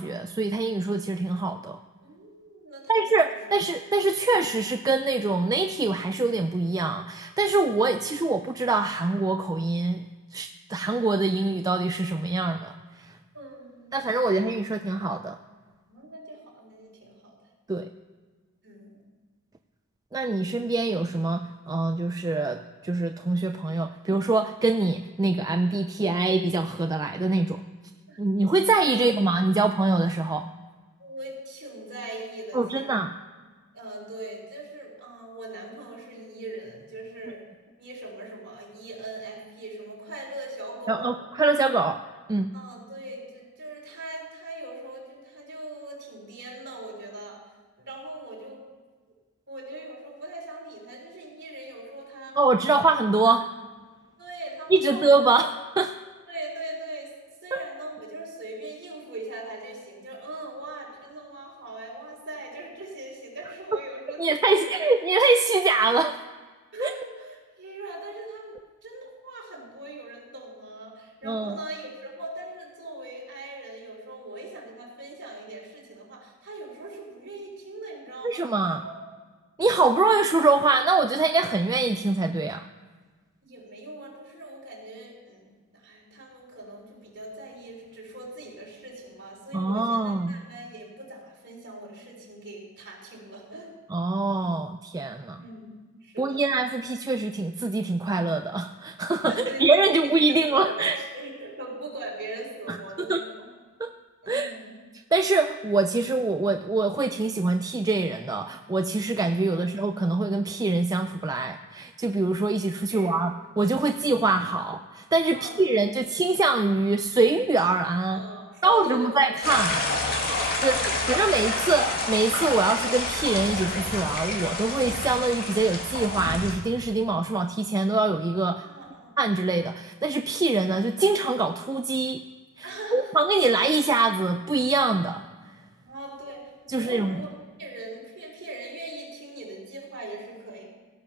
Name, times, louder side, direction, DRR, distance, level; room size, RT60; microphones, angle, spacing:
voice 1, 0.0-1.8 2.9-10.0 10.3-13.1 13.9-15.4 17.7-17.9 20.1-27.6 28.2-30.4 32.5-33.1 40.9-42.0 42.3-42.5 52.4-53.4 54.7-55.9 57.5-57.6 64.2-66.1 66.8-66.9 71.2-71.6 78.2-78.8 79.6-82.6 89.5-90.3 93.9-95.4 96.2-101.0 102.7-102.8 103.1-103.2 103.8-103.9 104.3-104.5 105.1-118.2 118.6-119.7 120.6-120.7 121.1-128.6 129.2-132.2 132.6-135.2 136.7-137.2, right 3 dB, 15° right, 7 dB, 0.3 m, -24 dB
voice 2, 2.0-3.2 13.3-14.3 15.9-17.3 18.6-19.0 28.1-28.2 28.9-29.1 31.0-33.0 33.7-37.4 37.8-41.2 42.5-47.4 47.8-48.6 49.5-52.8 54.2-55.3 56.3-57.1 57.4-65.0 66.7-68.5 68.8-78.9 79.6-79.7 80.0-80.1 83.4-85.5 85.8-93.7 95.4-95.7 96.0-96.5 99.2-103.5 104.2-104.8 109.5-109.7 112.9-113.2 115.3-115.8 118.1-119.7 120.5-121.4 128.6-129.2 132.6-133.2 135.8-137.3 137.6-140.6, right 2 dB, 55° right, -2 dB, 3.8 m, -40 dB
sound 1, 119.4-126.5, left 2 dB, 45° left, 2.2 m, -28 dB
16.5 x 6.9 x 5.9 m, 1.4 s
head